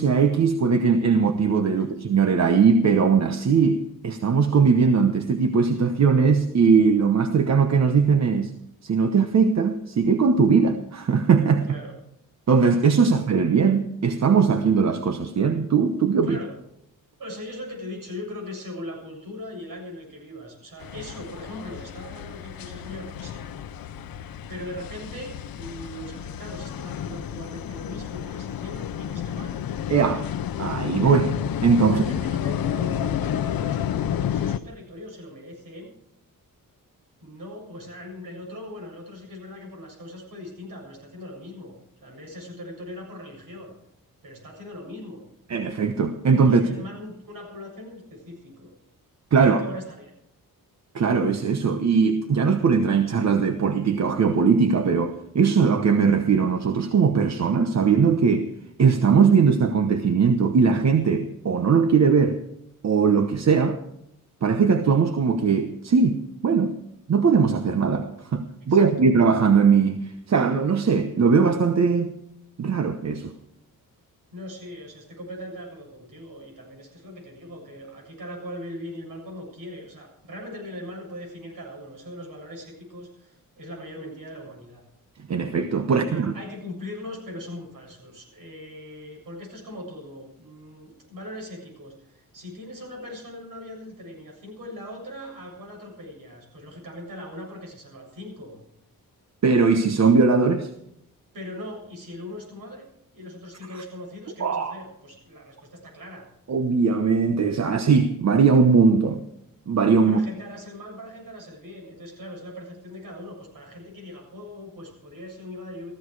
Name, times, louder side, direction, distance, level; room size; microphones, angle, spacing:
voice 1, 0.0-8.5 8.8-11.7 12.5-16.4 29.9-30.3 30.6-31.4 31.6-32.0 45.5-46.6 49.3-49.6 50.9-58.5 58.8-62.4 62.8-63.8 64.4-66.8 67.1-72.1 72.6-73.3 85.3-86.3 99.4-100.7 103.7-103.8 104.4-104.8 106.5-109.2 109.7-110.2, right 5 dB, 50° right, 1.0 m, -20 dB
voice 2, 16.2-16.5 17.2-23.5 24.5-29.5 31.9-35.9 37.2-43.7 44.2-45.2 46.5-48.7 49.3-50.1 68.7-69.1 74.3-84.8 85.9-98.6 101.3-102.8 103.1-106.3 110.0-115.9, left 1 dB, 65° right, 7.6 m, -40 dB
sound 1, 20.8-34.6, left 9 dB, 85° left, 0.8 m, -30 dB
15.5 x 14.5 x 4.8 m
wide cardioid pair, 120°, 35 cm